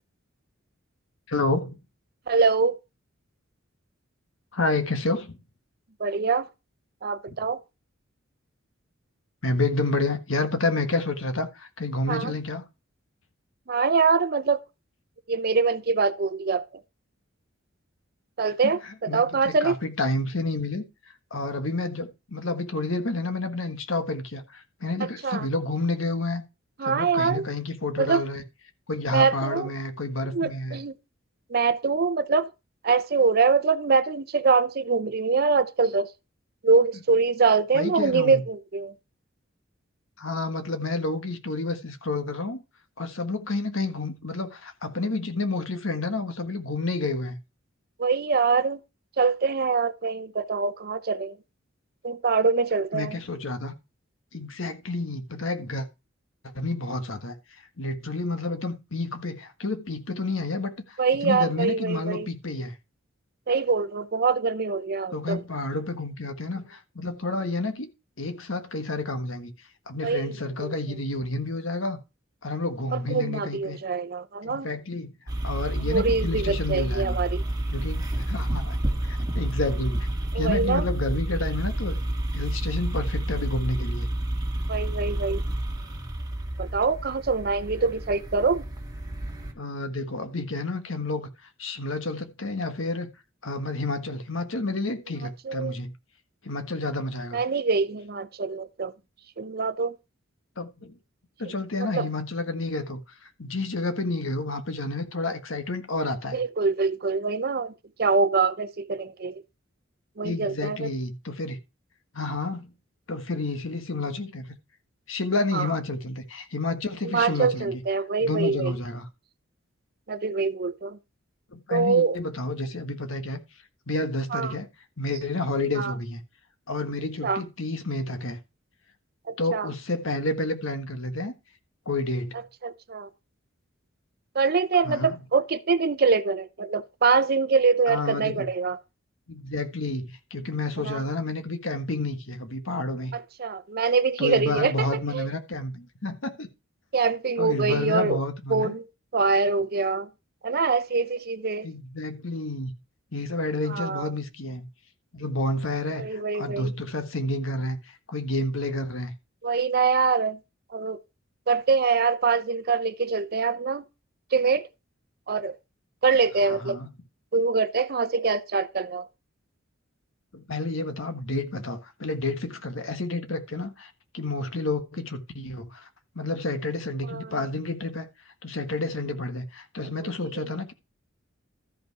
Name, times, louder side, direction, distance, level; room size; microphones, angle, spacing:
voice 1, 1.3-1.8 4.5-5.4 7.3-7.4 9.4-12.6 18.8-20.8 21.3-26.4 26.8-28.4 28.9-30.8 37.7-38.4 40.2-42.6 43.0-47.4 52.9-53.7 54.3-55.9 56.5-57.3 57.8-62.8 65.1-67.9 68.2-72.0 72.4-73.8 74.4-75.1 75.4-77.2 77.7-78.8 79.0-82.0 82.3-84.1 89.5-93.1 93.4-95.9 96.4-97.4 100.6-101.0 101.4-103.0 103.4-106.4 110.2-111.6 112.1-112.7 113.1-114.6 115.1-117.8 118.2-119.1 121.5-123.4 123.9-124.7 125.0-126.2 126.7-128.4 129.4-131.3 131.8-132.4 134.8-135.1 137.9-138.5 139.3-143.1 144.2-146.5 147.4-148.7 151.6-152.7 153.1-154.7 155.1-159.1 166.5-166.9 170.3-175.9 176.1-178.1 178.4-180.7, left 2 dB, 80° left, 1.5 m, -30 dB
voice 2, 2.3-2.8 6.0-6.5 7.0-7.6 12.1-12.3 13.7-14.6 15.3-16.7 18.4-19.8 25.2-25.5 26.8-27.5 28.0-28.2 29.1-29.7 30.3-30.9 31.5-32.5 32.8-36.1 36.6-38.9 48.0-48.8 49.2-51.4 52.0-53.2 61.0-62.3 63.5-65.4 70.0-70.8 72.9-74.7 75.8-77.4 80.3-80.8 84.7-85.4 86.6-88.6 95.4-95.8 97.3-98.9 99.4-99.9 101.8-102.1 106.3-107.7 108.0-109.4 110.2-110.9 115.5-115.7 117.0-118.7 120.1-121.0 121.7-122.2 124.3-124.6 125.8-125.9 127.2-127.4 129.3-129.7 132.6-133.1 134.3-138.8 140.8-141.0 143.1-144.9 145.1-145.3 146.9-148.2 148.5-148.8 149.1-150.1 150.4-151.7 153.7-154.1 156.0-156.7 159.4-160.4 160.7-161.0 161.5-163.8 164.3-164.7 165.3-165.6 166.0-166.8 167.3-169.1 177.1-177.4 180.4-180.5, right 4 dB, 50° right, 0.7 m, -24 dB
sound 1, 75.3-89.5, right 1 dB, 20° right, 2.0 m, -29 dB
13.5 x 5.6 x 4.7 m
head